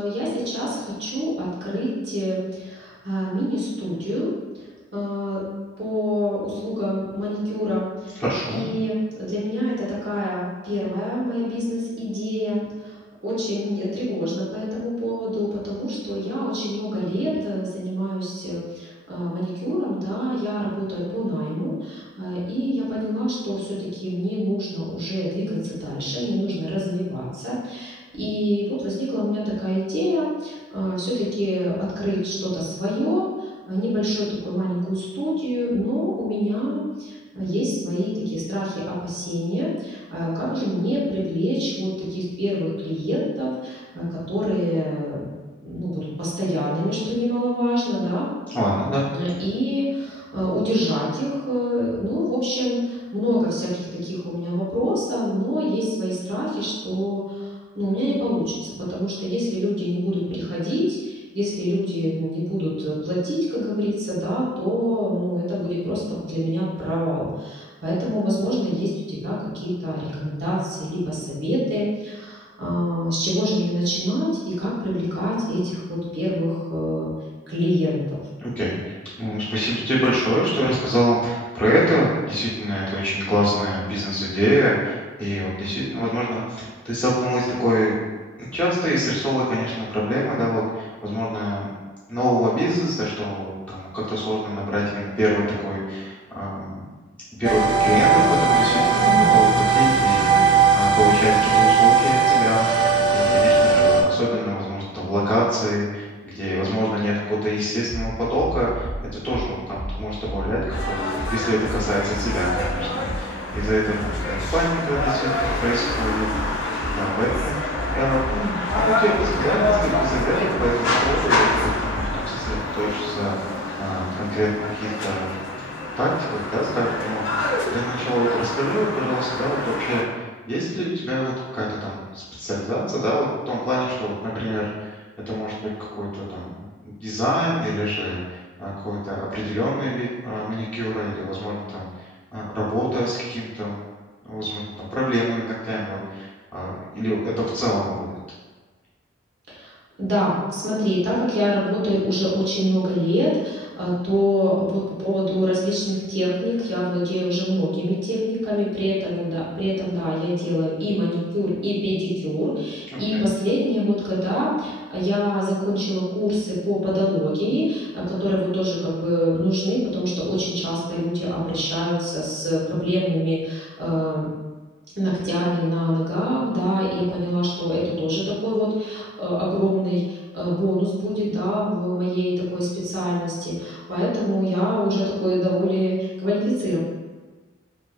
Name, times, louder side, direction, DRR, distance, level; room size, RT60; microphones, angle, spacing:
voice 1, 0.0-4.3 4.9-5.4 5.8-8.2 8.5-12.7 13.2-45.3 45.6-48.3 49.1-57.5 57.7-77.1 77.5-78.2 98.9-99.3 118.3-118.5 149.6-149.7 150.0-174.3 174.9-186.8, equal, 65° right, -7 dB, 0.9 m, -25 dB
voice 2, 8.2-8.6 48.5-49.1 78.4-87.9 88.4-91.7 92.1-96.9 97.4-111.0 111.3-116.7 116.9-118.2 118.5-125.7 126.0-135.5 135.9-143.8 144.2-148.1 162.9-163.2, equal, 10° left, -10 dB, 0.7 m, -25 dB
sound 1, 97.4-104.0, right 5 dB, 25° right, 0.3 m, -17 dB
Bass drum, 107.9-122.9, equal, 90° right, 0.5 m, -32 dB
sound 2, 110.7-130.0, left 2 dB, 80° left, 0.4 m, -26 dB
2.5 x 2.4 x 2.3 m, 1.3 s
head